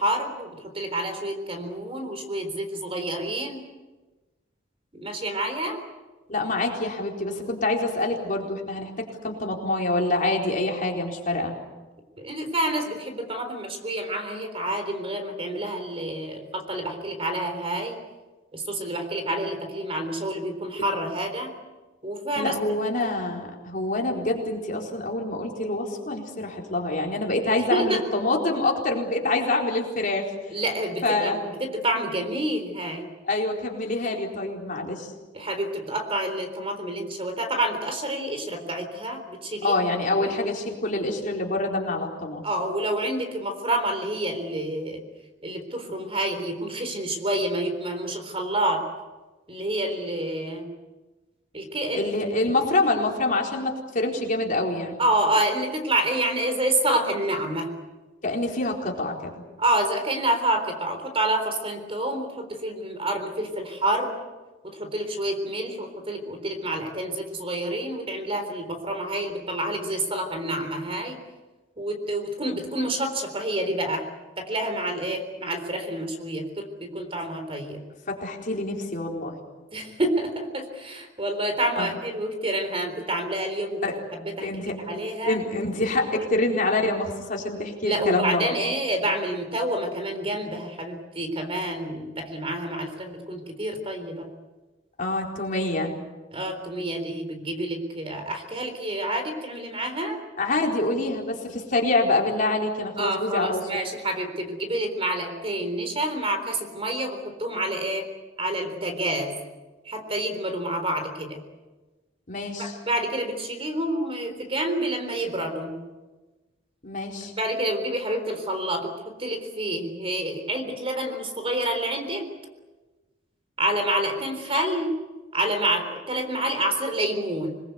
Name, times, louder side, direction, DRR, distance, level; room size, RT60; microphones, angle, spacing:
voice 1, 0.0-3.6 4.9-5.8 12.2-18.0 18.5-21.5 22.0-22.6 27.7-28.0 30.5-31.3 31.6-33.1 35.3-39.7 40.2-40.4 42.4-45.0 45.4-48.8 49.5-50.7 51.5-52.1 55.0-57.7 59.6-64.2 64.6-71.2 71.8-74.1 74.4-77.8 79.7-85.4 86.2-86.3 87.8-94.3 96.3-100.2 103.0-108.0 108.4-109.3 109.9-111.4 112.6-115.8 117.4-122.3 123.6-124.9 125.3-127.6, right 1 dB, 30° right, 6 dB, 3.9 m, -28 dB
voice 2, 6.3-11.5 22.4-30.3 31.0-31.4 33.3-35.1 39.6-42.4 51.9-55.0 58.2-59.3 78.1-79.3 81.8-81.9 83.8-83.9 84.4-84.7 85.2-88.5 95.0-95.9 100.4-103.6 112.3-112.7 116.8-117.3, left 2 dB, 45° left, 0 dB, 4.3 m, -26 dB
27.0 x 21.0 x 8.3 m, 1.2 s
head